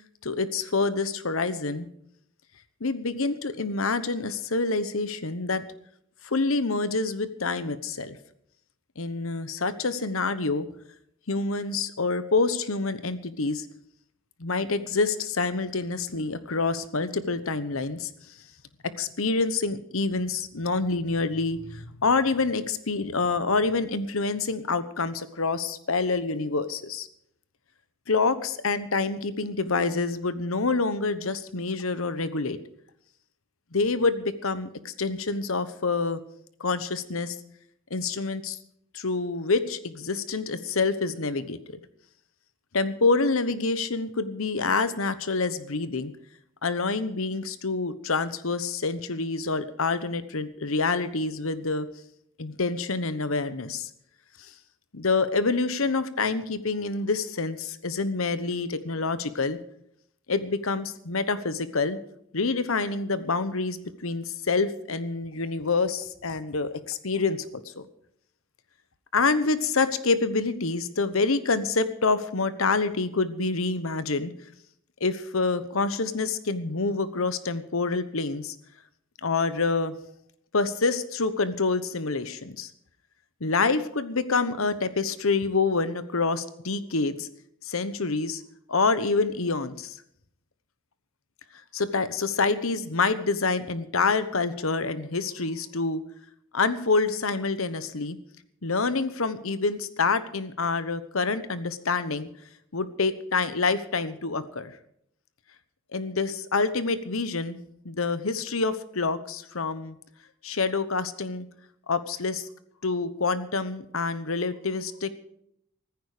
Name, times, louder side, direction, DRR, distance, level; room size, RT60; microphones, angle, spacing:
voice 1, 0.2-1.9 2.8-5.6 6.2-8.2 9.0-10.7 11.3-13.6 14.4-18.1 19.0-27.1 28.1-32.6 33.7-36.2 36.6-37.3 37.9-38.6 38.9-41.6 42.7-46.1 46.6-51.9 52.4-53.9 54.4-54.5 54.9-59.6 60.3-62.0 62.3-67.4 67.8-67.9 69.1-74.3 75.0-78.5 79.2-79.9 80.5-82.7 83.4-87.3 87.6-88.4 88.7-90.0 91.7-96.0 96.5-98.2 98.6-102.3 102.7-104.8 105.9-107.6 107.8-110.0 110.4-111.5 111.9-112.5 112.8-115.2, left 3 dB, 75° left, 13 dB, 1.1 m, -27 dB
15.5 x 14.5 x 5.1 m, 0.70 s
head